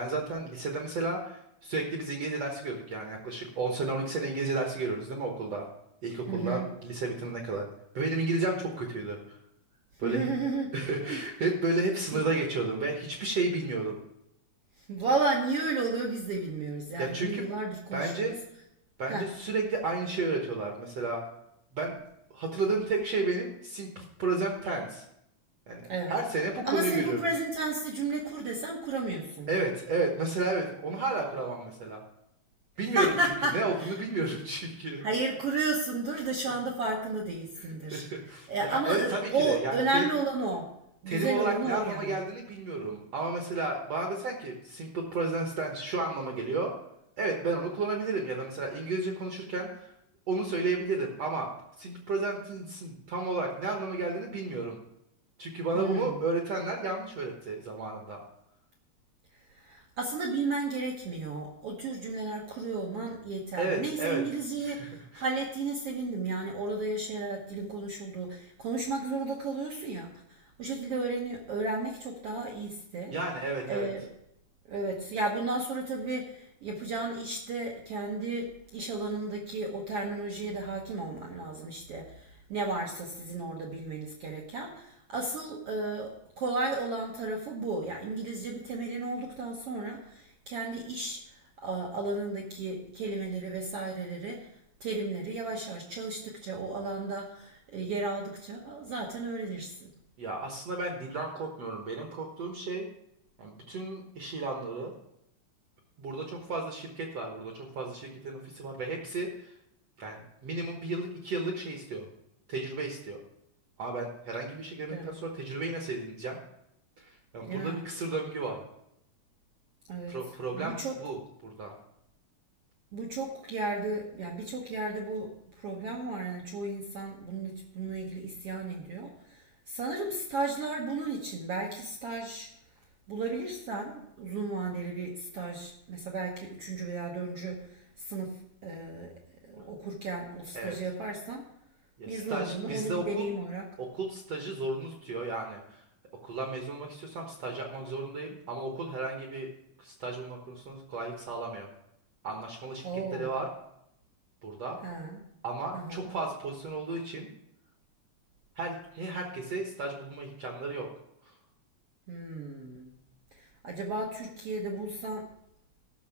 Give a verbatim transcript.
Ben zaten lisede mesela sürekli biz İngilizce dersi görürdük yani yaklaşık on sene on iki sene İngilizce dersi görüyoruz değil mi okulda? Hı hı. İlkokuldan lise bitimine kadar. Ve benim İngilizcem çok kötüydü. Böyle hep böyle hep sınırda geçiyordum ve hiçbir şey bilmiyordum. Valla niye öyle oluyor biz de bilmiyoruz Ya yani. Bunu çünkü yıllardır konuşuyoruz. bence bence Heh. sürekli aynı şeyi öğretiyorlar. Mesela ben hatırladığım tek şey benim simple present tense. Yani her Evet. sene bu Ama konuyu simple görüyorum. present tense'de cümle kur desem kuramıyorsun. Evet, evet. Mesela evet. Onu hala kuramam mesela. Bilmiyorum çünkü. Ne olduğunu bilmiyorum çünkü. Hayır kuruyorsundur da şu anda farkında değilsindir. E, ama Evet tabii ki de. o Yani önemli terim, olan o. terim Güzel olarak olan ne o anlama yani. geldiğini bilmiyorum. Ama mesela bana desen ki simple present tense şu anlama geliyor. Evet ben onu kullanabilirim. Ya da mesela İngilizce konuşurken onu söyleyebilirim. Ama simple present tense'in tam olarak ne anlama geldiğini bilmiyorum. Çünkü bana bunu Hmm. öğretenler yanlış öğretti zamanında. Aslında bilmen gerekmiyor. O tür cümleler kuruyor olman yeterli. Evet, Neyse evet. İngilizceyi hallettiğine sevindim. Yani orada yaşayarak dilin konuşulduğu, konuşmak zorunda kalıyorsun ya. O şekilde öğreni, öğrenmek çok daha iyisi. Yani evet, Ee, evet. evet. Ya bundan sonra tabii yapacağın işte kendi iş alanındaki o terminolojiye de hakim olman lazım işte. Ne varsa sizin orada bilmeniz gereken. Asıl e, kolay olan tarafı bu. Yani İngilizce bir temelin olduktan sonra kendi iş a, alanındaki kelimeleri vesaireleri, terimleri yavaş yavaş çalıştıkça, o alanda e, yer aldıkça zaten öğrenirsin. Ya aslında ben dilden korkmuyorum. Benim korktuğum şey yani bütün iş ilanları burada çok fazla şirket var. Burada çok fazla şirketlerin ofisi var ve hepsi yani minimum bir yıllık iki yıllık şey istiyor. Tecrübe istiyor. Ama ben herhangi bir işe girmedikten Evet. sonra tecrübeyi nasıl edineceğim? Yani burada bir Yani kısır döngü var. Pro- evet. Bu problem çok bu burada. Bu çok yerde, yani birçok yerde bu problem var. Yani çoğu insan bunun için, bununla ilgili isyan ediyor. Sanırım stajlar bunun için. Belki staj bulabilirsen uzun vadeli bir staj, mesela belki üçüncü veya dördüncü sınıf e, okurken o stajı Evet. yaparsan Ya mezun staj olduğunda bizde onu bir okul deneyim olarak. okul stajı zorunlu tutuyor yani. Okuldan mezun olmak istiyorsam staj yapmak zorundayım ama okul herhangi bir staj bulmak konusunda kolaylık sağlamıyor. Anlaşmalı şirketleri Oo. var burada Ha. ama Aha. çok fazla pozisyon olduğu için her herkese staj bulma imkanları yok. Hmm. Acaba Türkiye'de bulsan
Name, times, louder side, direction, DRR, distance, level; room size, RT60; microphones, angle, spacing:
voice 1, 0.0-5.7 6.0-7.7 7.9-9.4 10.0-10.3 10.7-14.0 17.0-17.4 17.9-18.4 19.0-21.2 21.7-21.9 22.3-25.0 25.7-25.8 26.1-27.2 29.5-32.0 32.8-33.1 33.5-35.0 37.6-40.0 41.1-46.7 47.2-49.9 50.3-51.5 51.8-54.8 55.4-58.2 63.6-64.2 64.6-64.9 65.1-65.2 73.1-73.9 100.2-102.9 103.4-104.9 106.0-109.5 110.0-112.1 112.5-113.2 113.8-116.4 117.0-118.6 120.1-121.7 140.5-140.8 142.0-143.3 143.8-145.8 146.2-149.5 149.8-151.7 152.2-153.5 154.4-154.8 155.4-157.3 158.6-160.9 161.2-161.3, right 3 dB, 65° right, 2 dB, 1.6 m, -33 dB
voice 2, 6.3-6.7 10.0-10.7 11.0-11.2 12.1-12.2 14.8-18.3 19.1-19.3 25.9-26.2 26.6-29.5 32.9-33.9 35.0-38.0 38.5-40.7 41.0-42.2 55.7-56.2 59.3-73.1 73.7-74.1 74.7-94.5 94.8-99.9 114.9-115.2 117.4-117.8 119.9-120.2 120.5-120.9 122.9-132.5 133.1-139.1 139.4-141.4 142.1-143.6 152.8-153.3 154.8-155.2 155.7-156.1 162.1-162.9 163.3-165.3, right 3 dB, 80° right, 0 dB, 1.3 m, -33 dB
15.0 x 6.1 x 5.7 m, 0.79 s
omnidirectional pair, 4.5 m